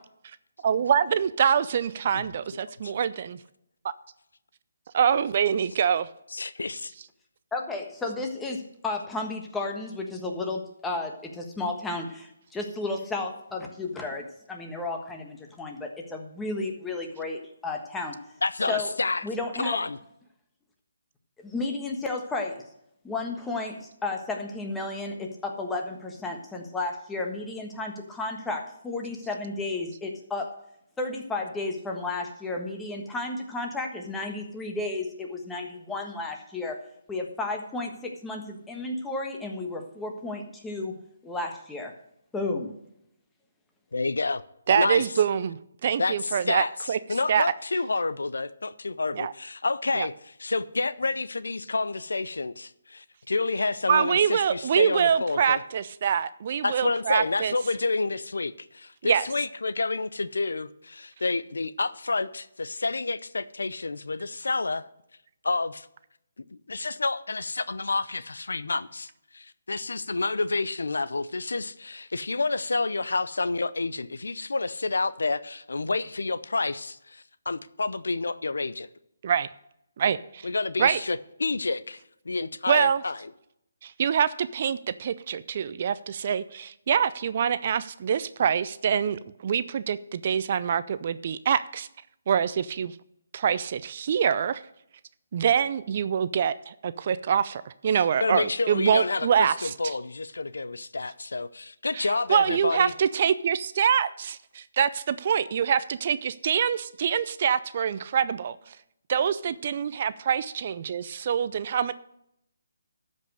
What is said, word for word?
eleven thousand condos. That's more than. Oh, Lainey, go. Jeez. Okay, so this is uh, Palm Beach Gardens, which is a little, uh, it's a small town just a little south of Jupiter. It's, I mean, they're all kind of intertwined, but it's a really, really great uh, town. That's so a stat. We don't Come have on. Median sales price, one point one seven million. It's up eleven percent since last year. Median time to contract, forty-seven days. It's up thirty-five days from last year. Median time to contract is ninety-three days. It was ninety-one last year. We have five point six months of inventory, and we were four point two last year. Boom. There you go. That nice. is boom. Thank That's you for stats. that quick not, stat. Not too horrible, though. Not too horrible. Yeah. Okay, yeah. So get ready for these conversations. Julie has some. Well, we will. We will practice that. We That's will what I'm practice. Saying. That's what we're doing this week. This yes. week we're going to do the the upfront, the setting expectations with a seller of. This is not going to sit on the market for three months. This is the motivation level. This is, if you want to sell your house, I'm your agent. If you just want to sit out there and wait for your price, I'm probably not your agent. Right, right. We're going to be right. strategic the entire well, time. You have to paint the picture too. You have to say, yeah, if you want to ask this price, then we predict the days on market would be X. Whereas if you price it here, then you will get a quick offer, you know, or, or sure it won't last. You just got to go with stats. So good job. Well, everybody. You have to take your stats. That's the point. You have to take your Dan's, Dan's stats were incredible. Those that didn't have price changes sold in how many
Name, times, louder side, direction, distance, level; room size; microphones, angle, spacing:
voice 1, 0.6-3.1 4.9-6.1 44.7-47.0 47.3-47.5 49.1-49.3 49.9-50.1 53.9-57.5 59.0-59.3 79.2-79.5 80.0-80.4 80.8-81.0 82.7-83.0 83.8-91.9 92.3-92.9 93.3-94.6 95.3-99.7 101.9-104.9 105.3-108.8 109.1-111.9, right 8 dB, 45° right, 0.5 m, -25 dB
voice 2, 6.3-6.9 18.4-19.3 19.6-20.0 43.9-44.4 44.7-45.1 46.0-46.2 46.5-46.7 47.1-50.1 50.4-55.6 56.6-64.9 65.4-65.9 66.5-69.1 69.3-78.9 80.4-82.0 82.3-83.2 98.2-102.9, left 3 dB, 75° left, 0.5 m, -29 dB
voice 3, 7.5-18.2 18.7-18.9 19.2-19.8 21.4-22.6 23.0-30.5 31.0-36.8 37.1-40.9 41.2-41.9 42.3-42.7, left 2 dB, 5° left, 1.4 m, -33 dB
12.5 x 5.3 x 6.5 m
figure-of-eight pair, 150°, 0 cm